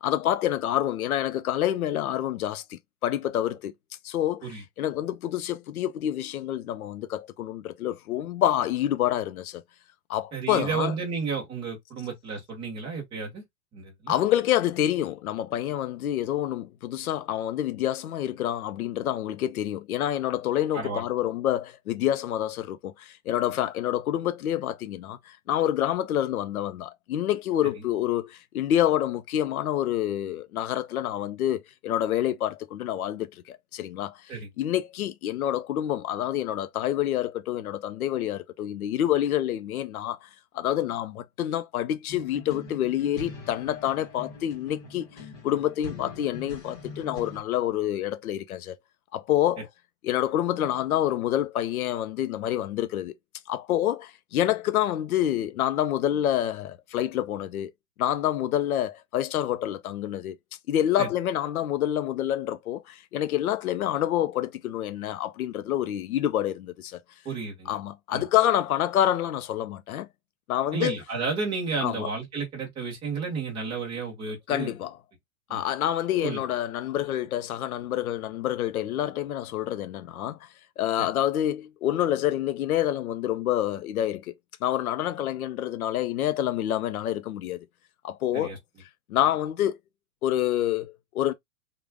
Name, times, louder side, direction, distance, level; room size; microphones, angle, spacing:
voice 1, 0.0-3.7 4.0-4.5 4.8-9.6 10.1-10.9 14.1-48.8 49.1-49.7 50.0-53.1 53.5-57.7 58.0-60.4 60.7-67.0 67.7-70.1 70.5-70.9 71.8-72.1 74.5-75.0 75.5-80.5 80.8-84.3 84.6-87.7 88.0-88.5 89.1-89.8 90.2-91.3, left 12 dB, 85° left, 0.7 m, -27 dB
voice 2, 10.3-13.4 13.7-14.2 20.7-21.1 27.7-27.8 34.3-34.5 61.0-61.1 67.2-67.7 68.1-68.2 70.7-74.7 75.5-75.6 76.2-76.4 88.3-88.6, right 4 dB, 10° right, 0.9 m, -32 dB
sound 1, 42.1-47.4, left 3 dB, 30° left, 1.1 m, -42 dB
3.6 x 2.4 x 3.3 m
hypercardioid pair, 170°, 42 cm